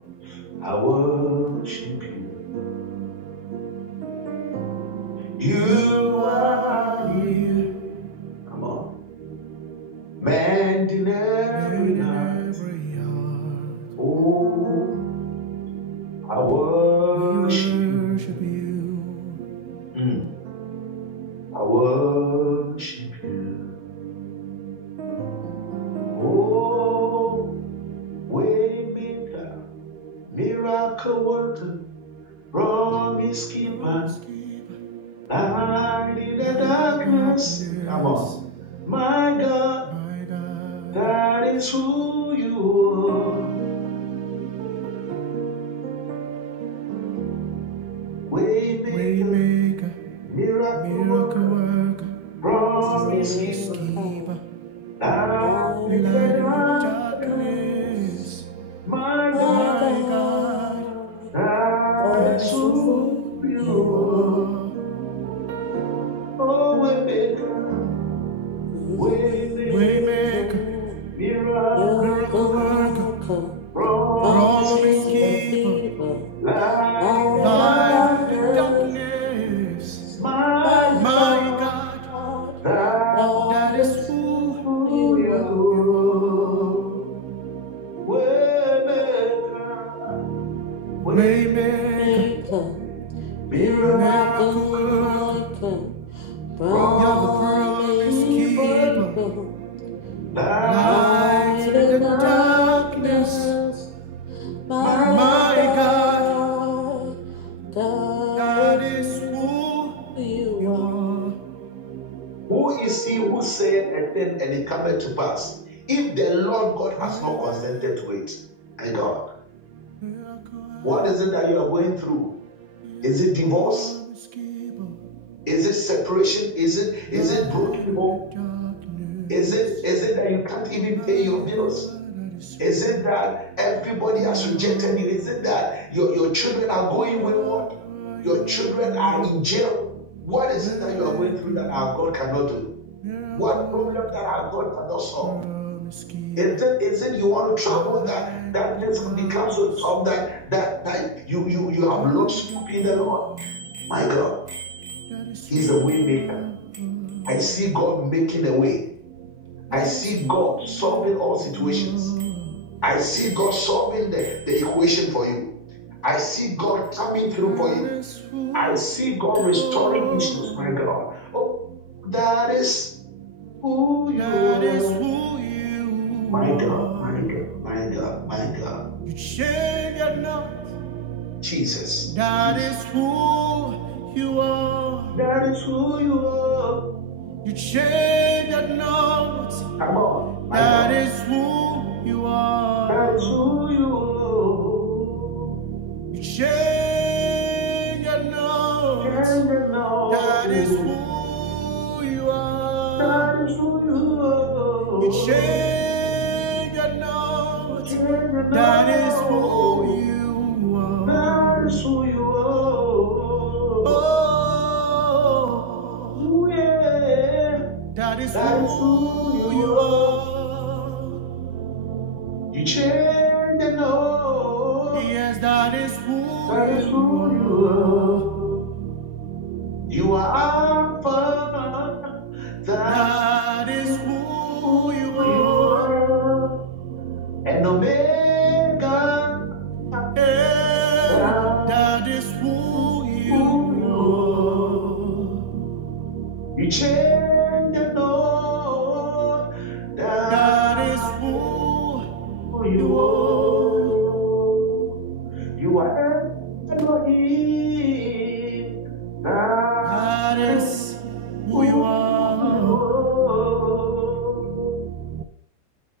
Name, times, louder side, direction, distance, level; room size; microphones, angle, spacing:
voice 1, 0.2-2.3 5.4-8.0 8.5-8.8 10.2-12.4 14.0-15.1 16.2-18.5 19.9-20.3 21.5-23.7 26.1-27.4 28.3-29.5 30.3-31.8 32.5-34.1 35.3-37.6 37.8-38.3 38.9-39.8 40.9-43.6 48.3-49.3 50.3-51.5 52.4-53.9 55.0-56.9 57.3-57.5 58.9-59.8 61.3-64.5 66.4-67.7 69.0-70.1 71.1-72.5 73.7-75.4 76.4-78.8 80.2-81.3 82.6-83.3 83.8-84.0 84.6-87.1 88.1-90.2 91.0-92.2 93.5-94.4 94.8-95.3 96.7-97.2 98.0-98.9 100.3-101.1 101.4-103.3 104.8-105.6 112.5-115.5 115.9-118.2 118.8-119.2 120.8-122.3 123.0-123.9 125.5-128.2 129.3-131.8 132.6-137.6 138.2-139.8 140.2-142.7 143.3-145.3 146.4-153.2 153.9-154.4 155.5-156.4 157.2-158.8 159.7-162.1 162.8-165.4 166.0-167.9 168.5-171.5 172.0-172.9 173.6-175.1 176.3-178.8 181.4-182.0 182.4-182.7 185.1-186.8 189.8-191.0 192.9-195.6 199.0-200.9 203.0-205.6 207.9-210.0 211.0-214.0 216.2-217.6 218.3-220.1 222.5-225.0 226.5-228.7 229.9-231.9 232.3-233.1 233.8-234.0 234.6-236.5 237.4-239.3 239.9-240.0 241.1-241.9 242.7-242.9 243.3-245.3 246.5-251.5 252.5-255.0 255.4-256.2 256.7-258.7 259.2-260.0 260.4-260.7 261.5-264.7, equal, 20° left, 4.6 m, -22 dB
voice 2, 4.3-4.7 5.6-7.6 11.6-13.4 14.9-15.0 17.2-19.0 25.0-25.2 26.0-26.6 36.6-36.7 37.0-38.1 39.9-40.6 43.1-43.9 45.1-45.5 45.8-46.3 46.9-47.3 48.9-49.9 50.8-51.9 52.9-53.5 53.8-54.2 55.0-55.2 55.9-56.5 56.8-57.1 57.4-58.2 59.5-60.7 62.2-62.4 62.7-63.2 63.7-64.6 65.5-66.2 66.7-67.0 67.4-68.2 69.7-70.4 72.0-72.9 74.3-75.8 77.4-78.1 78.6-79.8 80.9-81.9 83.5-84.5 85.7-86.2 89.2-89.4 90.1-90.4 91.1-92.2 93.8-95.2 97.0-97.8 98.4-99.1 100.7-103.2 105.0-106.2 108.4-109.0 109.3-109.9 110.6-111.2 112.9-113.1 127.3-127.5 134.3-135.0 137.3-137.6 139.0-139.3 140.6-140.8 141.2-141.3 143.3-143.7 145.3-145.8 146.1-146.4 149.1-149.3 156.4-156.5 161.7-162.3 167.5-168.0 168.3-168.8 169.6-170.3 174.2-176.9 179.4-180.4 182.2-183.7 184.2-185.0 187.6-189.5 190.5-191.8 192.0-193.3 196.4-199.2 200.2-203.3 205.1-207.8 208.5-211.7 213.9-215.8 218.0-220.9 225.0-228.2 232.9-235.9 240.2-244.8 246.7-246.8 250.3-252.0 252.8-253.9 259.9-260.8 261.5-262.8, right 8 dB, 75° right, 1.4 m, -23 dB
voice 3, 52.5-52.8 53.1-54.4 55.4-58.3 59.3-61.3 62.0-63.2 63.6-64.6 68.7-71.0 71.7-73.5 74.2-76.3 77.0-78.8 80.0-80.2 80.6-81.8 82.1-82.5 83.1-84.6 84.9-85.8 91.8-92.8 93.2-96.3 96.6-99.5 100.8-103.9 104.3-107.5 107.7-109.5 110.2-111.3, left 9 dB, 75° left, 1.0 m, -24 dB
Bicycle bell, 152.5-156.4 156.7-156.8 157.1-157.6 159.8-159.9 160.2-160.4 160.9-161.0 161.4-161.5 162.2-162.5 163.1-163.9 164.2-165.0 166.8-166.9 169.3-169.7, right 3 dB, 15° right, 1.8 m, -39 dB
13.0 x 7.8 x 2.6 m
omnidirectional pair, 2.3 m